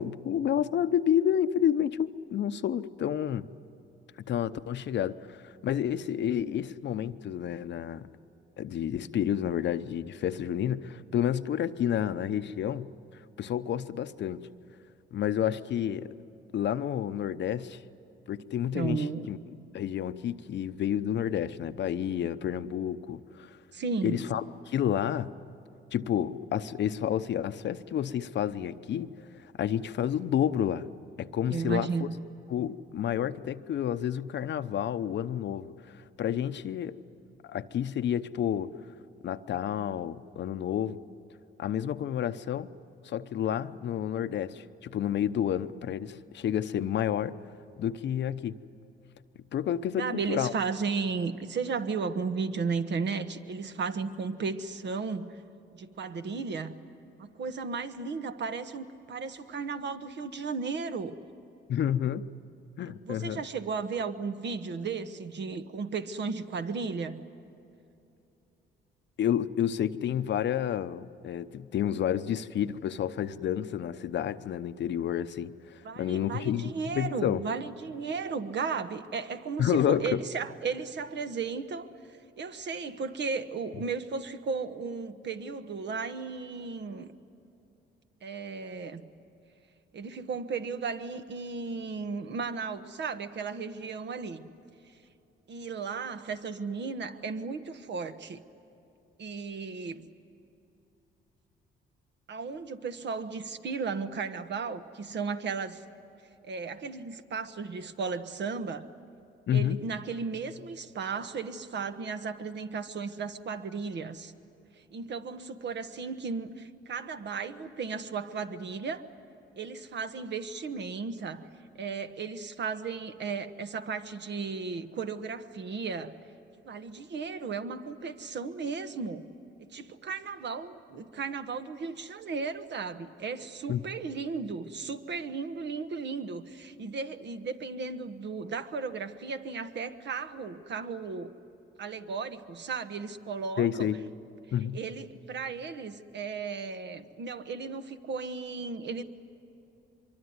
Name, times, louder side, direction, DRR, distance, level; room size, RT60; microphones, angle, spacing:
voice 1, 0.0-3.5 4.3-8.1 8.6-12.9 13.4-14.4 15.1-16.1 16.5-17.8 18.3-19.4 19.7-23.6 24.0-25.3 25.9-29.1 29.6-30.9 31.2-32.1 32.5-37.0 37.4-38.7 39.2-41.0 41.6-42.7 43.0-47.4 47.8-48.6 49.5-50.5 61.7-62.3 62.8-63.4 69.2-77.4 79.6-80.2 109.5-109.8 133.7-133.8 143.6-144.0 144.5-144.8, left 10 dB, 65° left, 12 dB, 0.8 m, -30 dB
voice 2, 18.7-19.3 23.7-24.2 31.5-32.2 50.0-55.4 55.7-56.7 57.2-61.2 63.1-67.2 75.8-81.9 82.4-87.1 88.2-89.1 89.9-94.5 95.5-98.4 99.2-100.1 102.3-105.8 106.4-108.9 109.5-114.3 114.7-119.0 119.6-121.5 121.7-126.1 126.6-129.3 129.6-141.3 141.8-143.9 144.7-149.0, right 5 dB, 60° right, 9 dB, 1.3 m, -35 dB
24.0 x 24.0 x 9.6 m, 2.8 s
cardioid pair, 90°, 20 cm